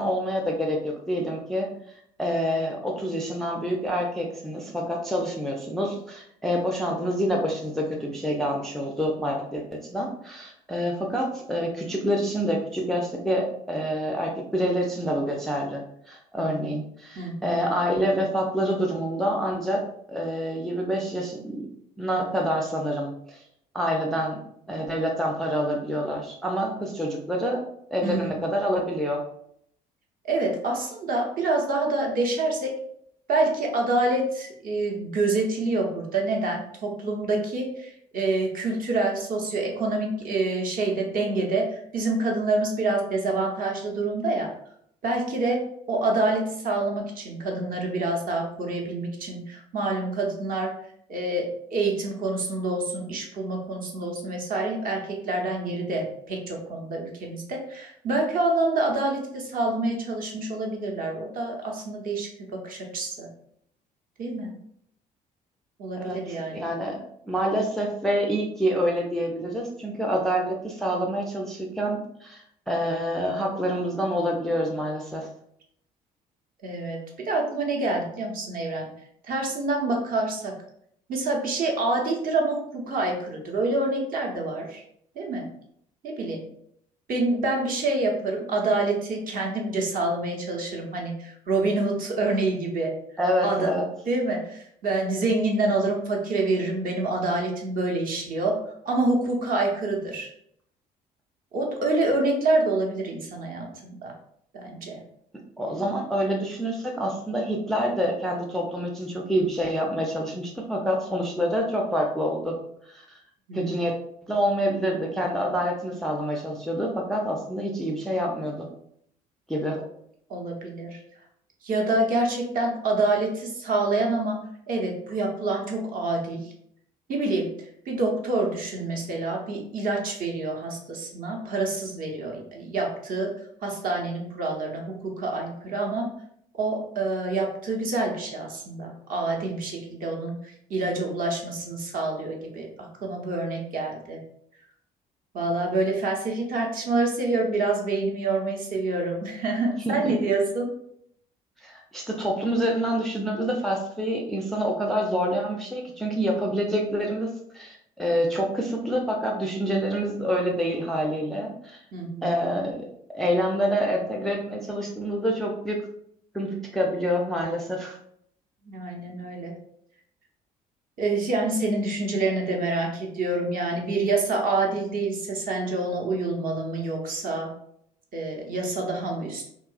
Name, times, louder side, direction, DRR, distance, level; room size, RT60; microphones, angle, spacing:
voice 1, 0.0-1.7 2.2-21.7 22.0-23.4 23.7-27.7 27.9-29.2 66.0-66.2 66.5-75.3 93.2-93.8 105.6-112.6 112.9-113.0 113.5-114.0 114.3-118.7 119.5-119.8 149.9-150.1 151.6-161.8 162.2-162.9 163.1-165.9 166.3-168.0, equal, ahead, -1 dB, 0.4 m, -27 dB
voice 2, 16.4-16.8 17.2-17.5 28.0-28.3 30.2-32.7 33.3-44.5 45.0-50.7 51.1-63.3 64.2-64.5 65.8-66.6 76.6-77.0 77.2-78.9 79.2-80.5 81.1-84.8 85.2-85.5 86.0-86.4 87.1-92.9 93.4-93.7 94.1-98.6 98.8-100.3 101.5-104.1 104.5-105.0 113.5-113.7 120.3-121.0 121.6-124.4 124.7-126.5 127.1-127.5 127.9-133.3 133.6-136.1 136.6-144.2 145.3-150.7 161.9-162.3 168.7-169.5 171.0-177.5 178.1-179.5, right 2 dB, 45° right, 0 dB, 0.8 m, -27 dB
2.8 x 2.3 x 2.3 m, 0.69 s
figure-of-eight pair, 50°, 21 cm